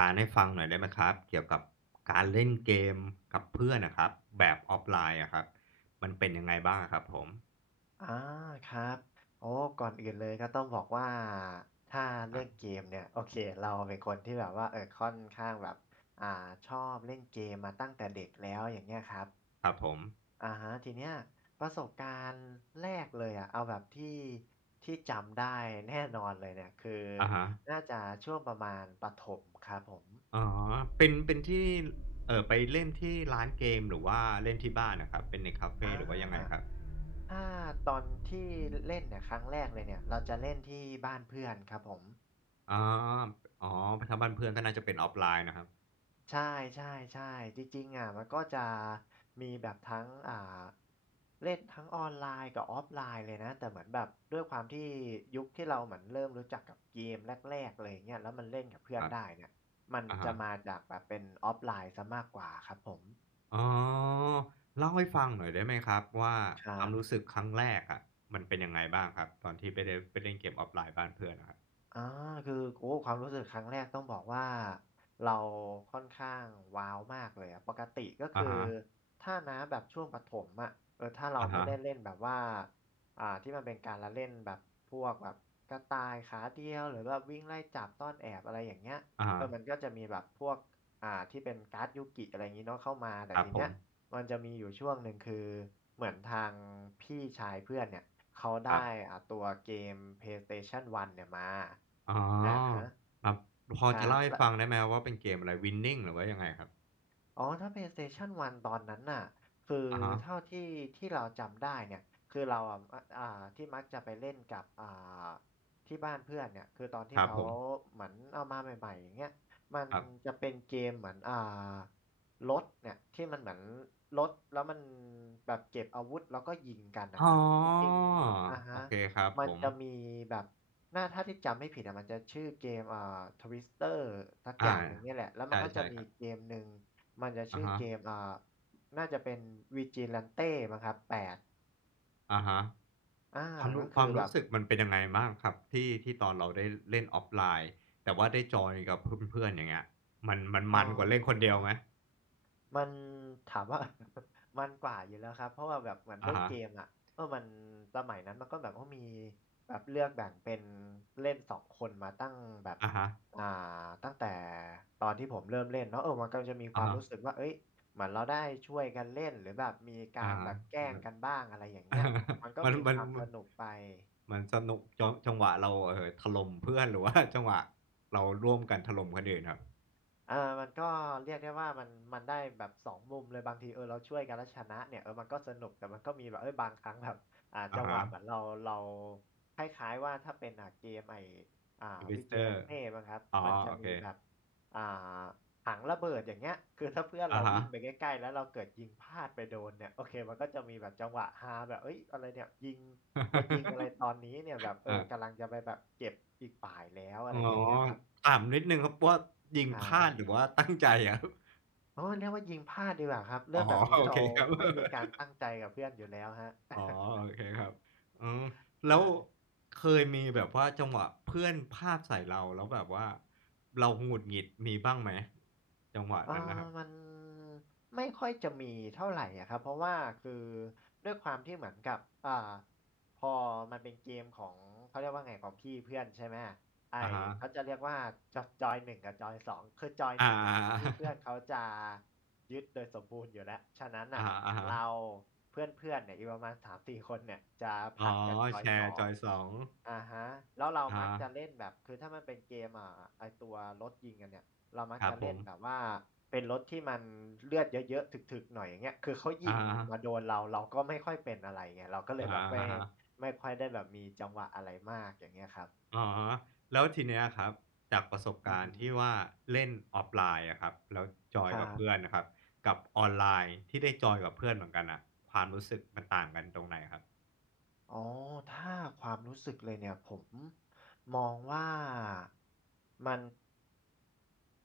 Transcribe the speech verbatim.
การให้ฟังหน่อยได้ไหมครับเกี่ยวกับการเล่นเกมกับเพื่อนนะครับแบบออฟไลน์อะครับมันเป็นยังไงบ้างอะครับผมอาครับโอ้ก่อนอื่นเลยก็ต้องบอกว่าถ้าเรื่องเกมเนี่ยโอเคเราเป็นคนที่แบบว่าเอ่อค่อนข้างแบบอ่าชอบเล่นเกมมาตั้งแต่เด็กแล้วอย่างเงี้ยครับครับผมอะฮะทีเนี้ยประสบการณ์แรกเลยอะเอาแบบที่ที่จำได้แน่นอนเลยเนี่ยคืออะฮะน่าจะช่วงประมาณประถมครับผม อ๋อเป็นเป็นที่เอ่อไปเล่นที่ร้านเกมหรือว่าเล่นที่บ้านอะครับเป็นในคาเฟอาหรือว่ายังไงครับถ้าตอนที่เล่นเนี่ยครั้งแรกเลยเนี่ยเราจะเล่นที่บ้านเพื่อนครับผมอ๋ออ๋อถ้าบ้านเพื่อนก็น่าจะเป็นออฟไลน์นะครับใช่ๆๆจริงๆอะมันก็จะมีแบบทั้งอ่าเล่นทั้งออนไลน์กับออฟไลน์เลยนะแต่เหมือนแบบด้วยความที่ยุคที่เราเหมือนเริ่มรู้จักกับเกมแรกๆเลยอย่างเงี้ยแล้วมันเล่นกับเพื่อนครับได้เนี่ยมันอะฮะจะมาจากแบบเป็นออฟไลน์เสียมากกว่าครับผมอ๋อเล่าให้ฟังหน่อยได้ไหมครับว่าความครับ รู้สึกครั้งแรกอะมันเป็นยังไงบ้างครับตอนที่ไปเล่นไปเล่นเกมออฟไลน์บ้านเพื่อนอะครับอาคือโอ้ความรู้สึกครั้งแรกต้องบอกว่าเราค่อนข้างว้าวมากเลยอะปกติก็คืออะฮะถ้าณแบบช่วงประถมอะเออถ้าเราอะฮะไม่ได้เล่นแบบว่าอ่าที่มันเป็นการละเล่นแบบพวกแบบกระต่ายขาเดียวหรือว่าวิ่งไล่จับซ่อนแอบอะไรอย่างเงี้ยอะฮะเออมันก็จะมีแบบพวกอ่าที่เป็นการ์ดยูกิอะไรงี้เนาะเข้ามาแต่ทีเนี้ยครับผมมันจะมีอยู่ช่วงหนึ่งคือเหมือนทางพี่ชายเพื่อนเนี่ย เขาได้ครับอ่าตัวเกม PlayStation วันเนี่ยมาอ๋อะอฮะครับพอจะเล่าให้ครับและฟังได้ไหมว่าเป็นเกมอะไร Winning หรือว่ายังไงครับอ๋อถ้า PlayStation วันตอนนั้นน่ะคืออะฮะเท่าที่ที่เราจำได้เนี่ยคือเราอะมอ่าที่มักจะไปเล่นกับอ่าที่บ้านเพื่อนเนี่ยคือตอนคที่เขารับผมเหมือนเอามาใหม่ๆอย่างเงี้ยมันครับจะเป็นเกมเหมือนอ่ารถเนี่ยที่มันเหมือนรถแล้วมันแบบเก็บอาวุธแล้วก็ยิงกันน่ะอ๋อครับจริงๆอะฮะโอเคครับผม มันจะมีแบบน่าถ้าที่จำไม่ผิดอะมันจะชื่อเกมอ่า Twister สักออาย่างหนึ่งเนี่ยแหละแล้วมันก็จะมีใช่ๆครับเกมหนึ่งมันจะชื่ออะฮะเกมอ่าน่าจะเป็น Vigilante มั้งครับแปดอะฮะอาความรู้ความรู้ก็คือแบบ สึกมันเป็นยังไงบ้างครับที่ที่ตอนเราได้เล่นออฟไลน์แต่ว่าได้จอยกับเพื่อนๆอย่างเงี้ยมันมันอ๋อมันกว่าเล่นคนเดียวไหมมันถามว่ามันกว่าอยู่แล้วครับเพราะว่าแบบเหมือนด้วยอะฮะเกมอะเออมันสมัยนั้นมันก็แบบว่ามีแบบเลือกแบ่งเป็นเล่นสองคนมาตั้งแบบอะฮะอ่าตั้งแต่ตอนที่ผมเริ่มเล่นเนาะเออมันก็จะมีความอะฮะรู้สึกว่าเฮ้ยเหมือนเราได้ช่วยกันเล่นหรือแบบมีกาอะฮะรแบบแกล้งมัน กันบ้างอะไรอย่างเงี้ยมันก็มันมันมีความสนุกไป มันสนุกจังจังหวะเราเอ่อถล่มเพื่อนหรือว่าจังหวะเราร่วมกันถล่มคนอื่นครับอามันก็เรียกได้ว่ามันมันได้แบบสองมุมเลยบางทีเออเราช่วยกันแล้วชนะเนี่ยเออมันก็สนุกแต่มันก็มีแบบเฮ้ยบางครั้งแบบอ่าจังหอะฮะ วะเหมือนเราเราคล้ายๆว่าถ้าเป็นอ่าเกมไอ้อ่า Twister Vigilante มั้งครับอ๋อมันจะโอเคมีแบบอ่าถังระเบิดอย่างเงี้ยคือถ้าเพื่อนอะฮะเราวิ่งไปใกล้ๆแล้วเราเกิดยิงพลาดไปโดนเนี่ยโอเคมันก็จะมีแบบจังหวะฮาแบบเฮ้ยอะไรเนี่ยยิงมายิงอะไรตอนนี้เนี่ยแบบเอออากำลังจะไปแบบเก็บอีกฝ่ายแล้วอะไรอ๋ออย่างเงี้ยครับถามนิดหนึ่งครับว่ายิงพลาดหรืออา ว่าตั้งใจอะครับอ๋อเรียกว่ายิงพลาดดีกว่าครับอ๋อเรื่องแบบนี้เราโอเคครับ ไม่มีการตั้งใจกับเพื่อนอยู่แล้วครับ อ๋อโอเคครับอืมแล้วใช่เคยมีแบบว่าจังหวะเพื่อนพลาดใส่เราแล้วแบบว่าเราหงุดหงิดมีบ้างไหมจังหวะเอนั้นน่ะครับอมันไม่ค่อยจะมีเท่าไรอะครับเพราะว่าคือด้วยความที่เหมือนกับอ่าพอมันเป็นเกมของเขาเรียกว่าไงของพี่เพื่อนใช่ไหมไอ้อะฮะเขาจะเรียกว่าจจอยหนึ่งกับจอยสองคือจอยหอานึ่งอะพี่เพื่อนๆเขาจะยึดโดยสมบูรณ์อยู่แล้วฉะนั้นน่ะอะฮะเราเพื่อนๆเนี่ยอีกประมาณสามถึงสี่คนเนี่ยจะๆอ๋อผลัดกันจอยแชร์จสอง อยสองอะฮะแล้วเราอะฮะมักจะเล่นแบบคือถ้ามันเป็นเกมอ่าไอ้ตัวรถยิงกันเนี่ยเรามักจะเล่ครับผมนแบบว่าเป็นรถที่มันเลือดเยอะๆถึกๆหน่อยอย่างเงี้ยคือเขายิงอะฮะมาโดนเราเราก็ไม่ค่อยเป็นอะไรไงเราก็เลยแบบไม่อะฮะไม่ค่อยได้แบบมีจังหวะอะไรมากอย่างเงี้ยครับอ๋อแล้วทีเนี้ยครับจากประสบอือฮึการณ์ที่ว่าเล่นออฟไลน์อะครับแล้วจอยกับเพื่อครับ นนะครับกับออนไลน์ที่ได้จอยกับเพื่อนเหมือนกันน่ะความรู้สึกมันต่างกันตรงไหนครับอ๋อถ้าความรู้สึกเลยเนี่ยผมมองว่ามัน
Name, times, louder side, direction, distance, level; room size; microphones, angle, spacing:
voice 1, 0.0-1.6 2.1-5.4 6.0-7.4 12.3-12.4 19.6-20.1 27.2-27.5 30.3-31.9 32.3-36.6 42.7-43.3 43.6-45.7 59.0-59.1 60.1-60.3 63.5-64.5 64.8-68.0 68.3-71.5 78.3-78.7 81.4-81.7 89.2-89.5 93.3-93.7 98.7-98.8 102.1-102.8 103.2-103.4 103.7-106.7 109.9-110.2 117.2-117.5 119.9-120.0 127.2-128.5 128.9-129.6 134.6-135.0 135.5-135.9 137.5-137.8 142.3-142.7 143.6-144.2 144.5-147.7 148.1-149.8 150.2-151.8 156.2-156.5 162.8-163.1 166.7-167.0 170.2-170.5 170.9-171.0 171.9-172.2 172.6-173.3 174.3-177.7 178.1-179.6 187.7-188.1 192.0-192.6 193.3-194.0 197.3-197.6 203.2-203.9 204.6-205.0 207.3-208.0 208.2-209.2 209.5-211.3 213.5-215.1 216.7-217.7 218.2-218.5 218.8-219.2 219.8-223.2 223.7-225.3 225.9-226.5 237.0-237.3 240.2-241.0 244.2-244.7 248.0-249.7 250.9-251.2 255.0-255.4 259.5-259.9 262.2-262.8 265.9-266.4 266.7-267.6 267.9-272.3 272.6-275.0 275.3-275.8 276.1-276.9, right 6 dB, 70° right, 0.5 m, -32 dB
voice 2, 2.2-2.6 8.0-9.0 9.4-19.3 20.4-21.2 21.6-24.4 24.8-27.3 27.7-30.2 35.8-36.5 37.3-42.2 46.3-50.7 51.4-59.5 59.9-63.1 66.6-66.9 71.9-74.8 75.2-78.8 79.2-80.7 81.0-82.7 83.2-84.6 84.9-85.3 85.7-89.0 89.4-90.6 91.0-93.7 94.1-95.7 96.0-98.0 98.3-101.8 102.4-102.9 103.9-104.4 107.4-109.3 109.7-112.0 112.3-115.4 115.9-119.3 119.7-121.9 122.4-123.9 124.1-127.4 127.8-128.2 128.5-128.9 129.4-130.4 130.9-136.8 137.2-138.4 138.9-141.4 143.3-144.3 150.7-151.2 151.5-151.6 152.7-153.9 154.3-156.8 157.2-159.3 159.7-162.7 163.3-167.6 167.9-172.0 172.4-173.0 173.3-174.0 180.3-187.2 187.5-189.2 189.6-191.4 191.8-194.1 194.7-195.3 195.6-203.0 203.3-206.1 206.4-207.9 209.7-209.9 212.0-216.8 218.4-219.1 226.3-227.6 227.9-232.0 232.2-232.6 233.2-236.6 236.9-240.5 240.8-242.0 242.5-244.2 244.6-245.2 245.5-249.1 249.8-254.4 254.7-256.0 256.3-262.8 263.2-265.7 268.5-268.9 271.5-271.8 277.9-282.3 283.0-283.3, equal, 5° left, 0.5 m, -41 dB
sound 1, 30.4-40.6, equal, 40° left, 1.4 m, -41 dB
7.2 x 5.0 x 3.0 m
head